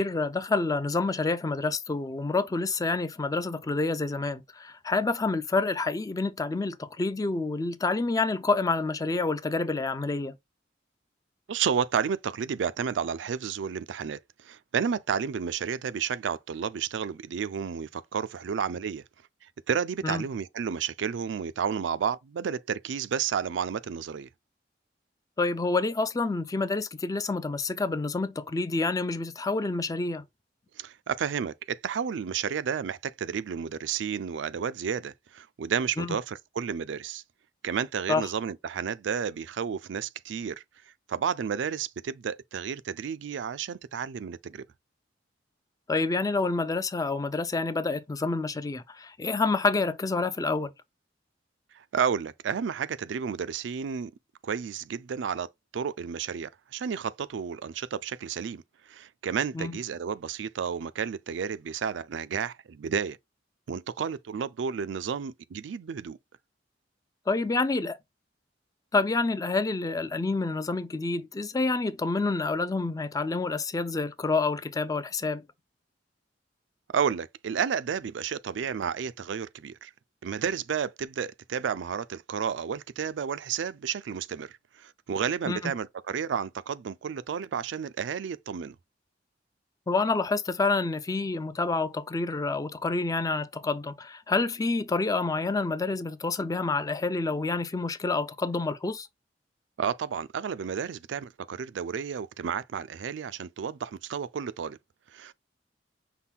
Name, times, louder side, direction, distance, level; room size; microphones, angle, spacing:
voice 1, 0.0-10.3 20.0-20.2 25.4-30.2 36.0-36.2 38.1-38.3 45.9-50.7 59.5-59.7 67.3-68.0 68.9-75.4 85.5-85.7 89.9-99.1, left 3 dB, 20° left, 0.4 m, -28 dB
voice 2, 11.5-19.0 19.4-24.3 30.8-37.2 37.6-40.6 41.1-44.6 51.7-54.1 54.4-55.5 55.7-63.2 63.7-66.2 76.9-79.9 80.2-88.8 99.8-104.8 105.1-105.3, right 7 dB, 80° right, 0.4 m, -31 dB
5.8 x 2.2 x 3.5 m
head